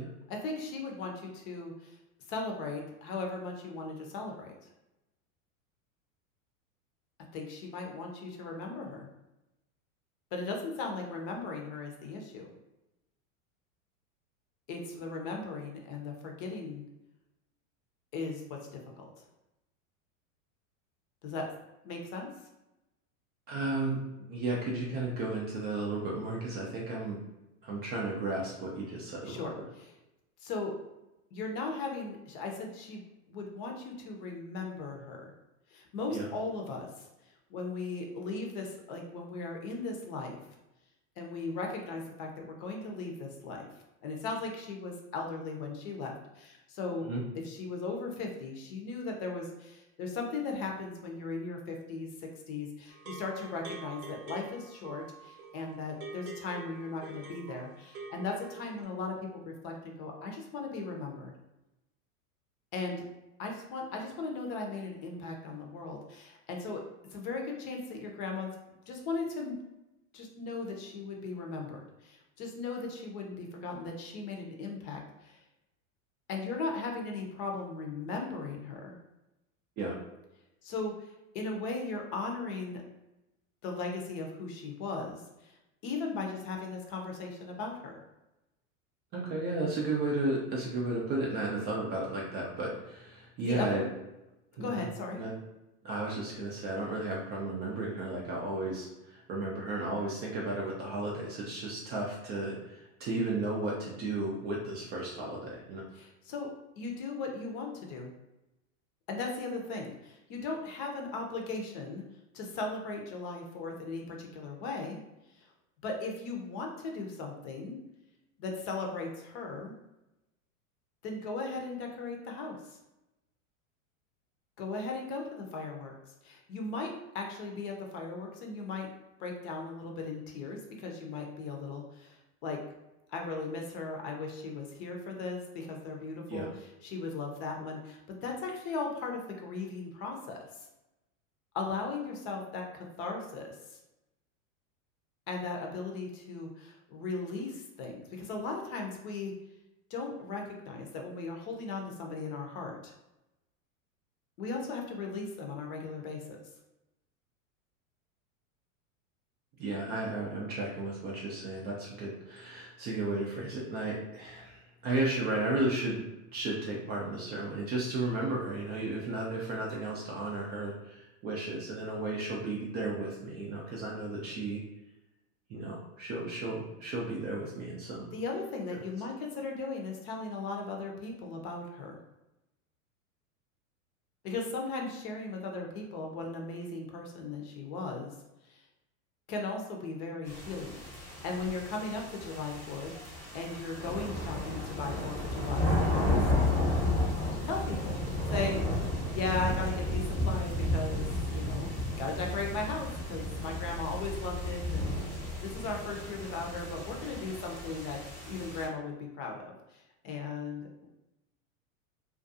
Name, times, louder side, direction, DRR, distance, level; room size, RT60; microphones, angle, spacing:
voice 1, 0.3-2.0 2.3-4.5 7.3-9.1 10.3-12.5 14.7-16.8 18.1-19.3 21.2-21.5 21.8-22.3 29.2-29.9 30.4-30.7 31.3-33.0 33.3-35.3 35.7-37.1 37.5-40.4 41.2-43.7 44.0-47.1 47.4-61.3 62.7-63.0 63.4-66.8 67.1-68.5 68.9-69.6 70.1-75.4 76.3-78.9 80.6-82.8 83.6-85.5 85.8-88.0 93.4-93.9 94.6-95.2 106.0-106.5 106.8-108.1 109.1-112.0 112.3-115.0 115.4-115.5 115.8-117.8 118.4-119.7 121.0-122.6 124.6-125.9 126.2-128.9 129.2-132.6 133.1-140.5 141.5-143.8 145.3-149.3 149.9-152.9 154.4-156.4 178.1-182.0 184.2-188.1 188.5-188.6 189.3-196.2 197.4-198.0 198.3-198.6 199.1-201.7 202.0-208.0 208.2-210.9, left 3 dB, 45° left, 2 dB, 0.6 m, -37 dB
voice 2, 23.5-24.0 24.3-27.2 27.6-29.4 36.1-36.3 47.0-47.2 79.8-80.0 89.1-93.8 94.5-94.9 95.2-95.3 95.8-105.8 136.3-136.5 159.6-166.1 166.3-174.6 175.5-178.1, right 2 dB, 25° right, -3 dB, 0.3 m, -34 dB
sound 1, 52.9-58.8, right 4 dB, 80° right, 0.7 m, -46 dB
sound 2, 190.3-208.7, left 1 dB, 5° left, 0.8 m, -33 dB
2.4 x 2.3 x 2.6 m, 0.94 s
hypercardioid pair, 110°, 41 cm